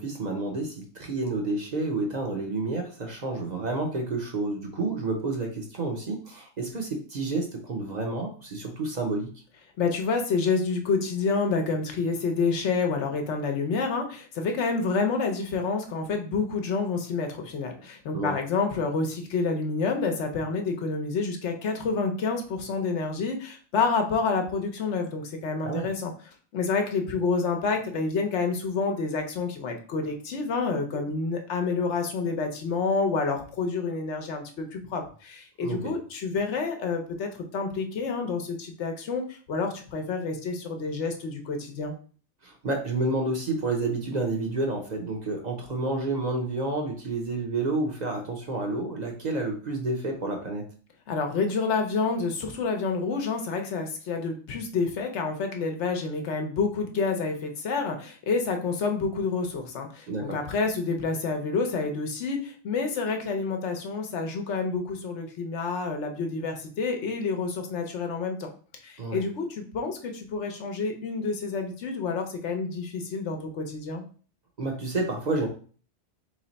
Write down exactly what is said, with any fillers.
Fils m'a demandé si trier nos déchets ou éteindre les lumières, ça change vraiment quelque chose. Du coup, je me pose la question aussi, est-ce que ces petits gestes comptent vraiment ou c'est surtout symbolique? Bah, tu vois, ces gestes du quotidien, bah, comme trier ses déchets ou alors éteindre la lumière, hein, ça fait quand même vraiment la différence quand en fait beaucoup de gens vont s'y mettre au final. Donc par Ouais. exemple, recycler l'aluminium, bah, ça permet d'économiser jusqu'à quatre-vingt-quinze pour cent d'énergie par rapport à la production neuve. Donc c'est quand même Ah ouais. intéressant. Mais c'est vrai que les plus gros impacts, bah, ils viennent quand même souvent des actions qui vont être collectives, hein, euh, comme une amélioration des bâtiments ou alors produire une énergie un petit peu plus propre. Et du Ok. coup, tu verrais euh, peut-être t'impliquer hein, dans ce type d'action ou alors tu préfères rester sur des gestes du quotidien? Bah, je me demande aussi pour les habitudes individuelles en fait. Donc euh, entre manger moins de viande, utiliser le vélo ou faire attention à l'eau, laquelle a le plus d'effet pour la planète? Alors réduire la viande, surtout la viande rouge, hein, c'est vrai que c'est ce qui a de plus d'effet car en fait l'élevage émet quand même beaucoup de gaz à effet de serre et ça consomme beaucoup de ressources, hein. Donc D'accord. après, se déplacer à vélo, ça aide aussi, mais c'est vrai que l'alimentation, ça joue quand même beaucoup sur le climat, euh, la biodiversité et les ressources naturelles en même temps. Et Ouais. du coup, tu penses que tu pourrais changer une de ces habitudes ou alors c'est quand même difficile dans ton quotidien? Bah, tu sais, parfois j'ai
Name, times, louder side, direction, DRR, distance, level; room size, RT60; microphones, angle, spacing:
voice 1, 0.0-9.3 18.1-18.4 25.6-25.9 30.9-31.0 35.6-35.9 42.4-50.6 60.1-60.4 69.0-69.2 74.6-75.5, right 2 dB, 45° right, 1 dB, 0.7 m, -30 dB
voice 2, 9.8-26.1 26.5-41.9 51.1-68.5 68.8-74.0, left 4 dB, 75° left, 4 dB, 1.0 m, -28 dB
3.2 x 3.2 x 4.0 m, 0.41 s
omnidirectional pair, 1.2 m